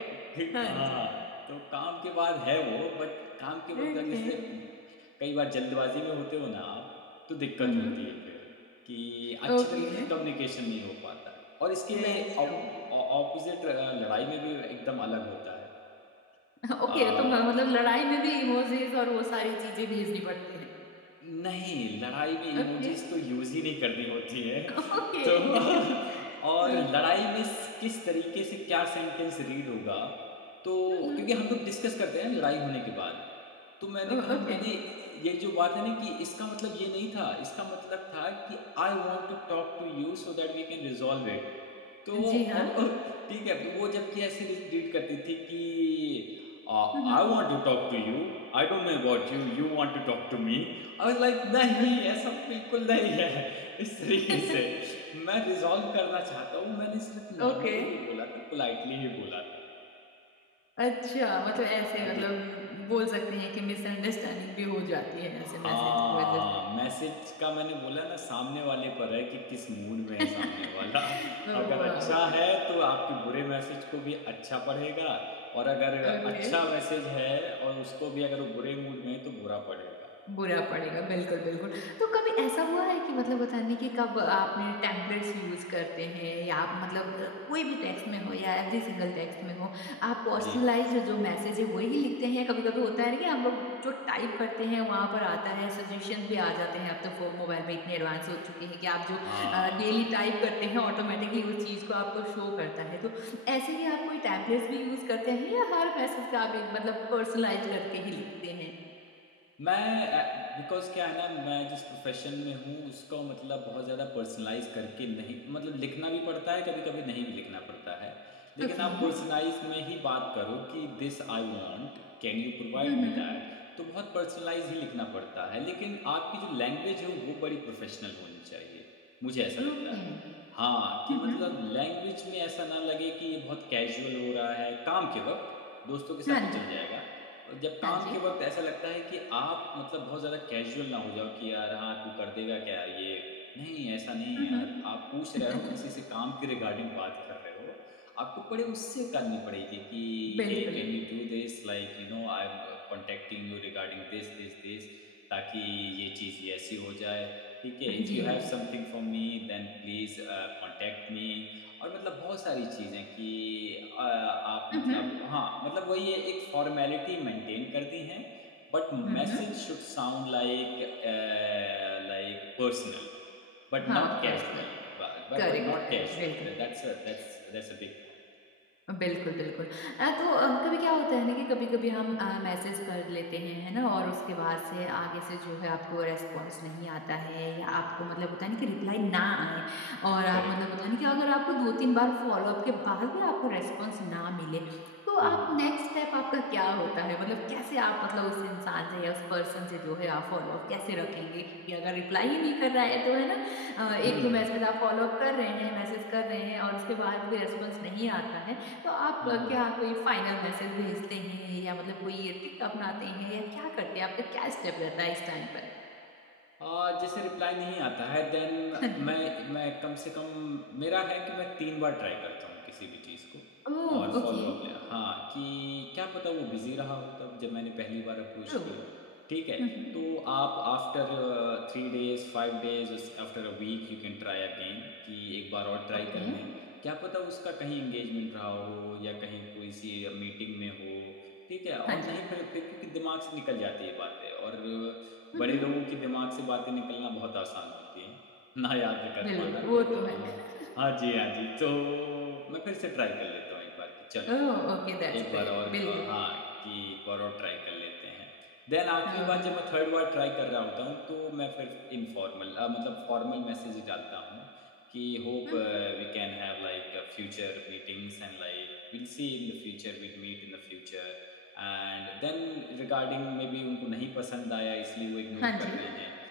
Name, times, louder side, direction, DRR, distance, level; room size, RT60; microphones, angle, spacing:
voice 1, 0.3-1.2 1.5-3.1 3.4-4.6 5.2-6.9 7.3-8.4 8.9-15.7 16.9-17.4 21.2-25.0 25.3-30.1 30.6-33.2 33.8-41.4 42.1-43.0 43.3-46.3 46.7-59.6 62.0-62.3 65.4-75.2 75.5-80.1 90.4-90.6 99.2-100.0 109.6-121.9 122.2-123.4 123.8-128.8 129.2-130.0 130.5-135.4 135.8-137.0 137.5-143.2 143.6-147.7 148.2-154.8 155.3-157.3 157.6-161.5 161.8-168.3 168.7-173.1 173.7-177.2 177.4-177.9 190.3-190.5 195.2-195.3 204.0-204.4 209.2-209.5 216.6-223.5 223.9-228.8 229.3-229.6 229.9-236.5 236.8-241.1 241.5-245.0 245.3-248.2 248.6-250.4 250.8-254.4 255.1-258.3 258.7-264.5 264.9-271.2 271.5-276.1, left 4 dB, 80° left, 5 dB, 0.5 m, -33 dB
voice 2, 3.7-4.3 7.6-7.9 9.5-10.1 11.9-12.2 12.5-12.6 16.6-20.7 22.6-23.0 24.7-25.4 26.6-26.9 30.9-31.3 34.1-34.7 42.1-42.7 46.9-47.2 51.7-51.9 54.3-54.4 57.4-57.9 60.8-66.4 70.2-70.3 71.0-72.2 76.0-76.5 80.3-108.7 112.4-112.5 118.6-119.1 122.8-123.2 129.6-130.2 131.1-131.4 136.3-136.6 137.8-138.2 144.3-144.7 145.5-145.7 150.3-150.9 157.9-158.4 164.7-165.0 169.0-169.4 173.9-174.6 175.4-175.6 176.1-176.3 178.9-194.8 195.1-212.3 212.6-215.5 218.8-219.1 223.6-224.5 228.5-228.7 229.6-229.9 235.9-236.4 241.9-242.2 245.3-245.7 249.2-250.7 254.3-256.1 259.1-259.5 265.4-265.6 275.4-275.8, left 2 dB, 55° left, 3 dB, 0.8 m, -31 dB
17.0 x 6.8 x 3.9 m, 2.7 s
head